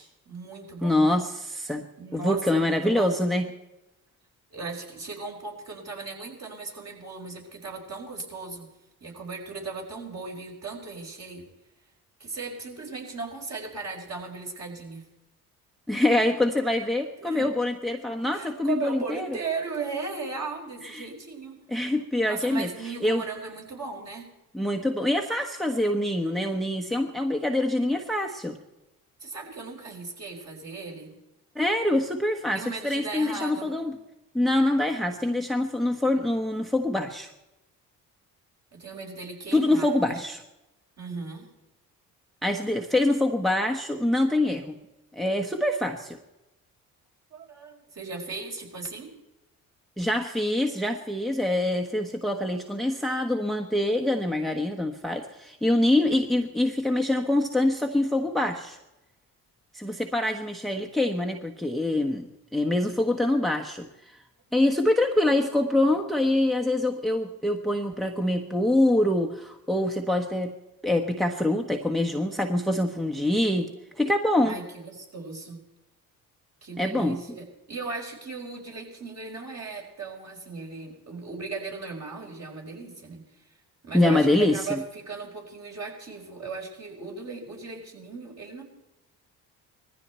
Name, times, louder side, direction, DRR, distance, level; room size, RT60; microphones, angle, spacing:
voice 1, 0.0-1.0 2.0-3.1 4.5-8.7 9.0-11.5 12.2-15.1 17.2-17.5 18.3-21.6 22.3-24.3 29.2-31.2 32.5-33.7 38.7-40.2 41.0-41.5 47.3-49.1 64.7-64.8 74.3-75.6 76.6-83.4 83.8-88.6, right 4 dB, 40° right, 0 dB, 4.9 m, -37 dB
voice 2, 0.8-3.4 15.9-19.4 20.8-21.1 21.7-22.7 23.0-23.2 24.5-28.6 31.5-33.9 34.3-37.3 39.5-40.4 42.4-44.8 45.1-46.2 50.0-58.8 59.7-64.2 64.5-70.5 70.8-73.7 74.0-74.6 76.8-77.2 83.9-84.8, left 1 dB, ahead, 4 dB, 1.2 m, -25 dB
19.0 x 14.5 x 4.5 m, 0.95 s
supercardioid pair, 65°, 39 cm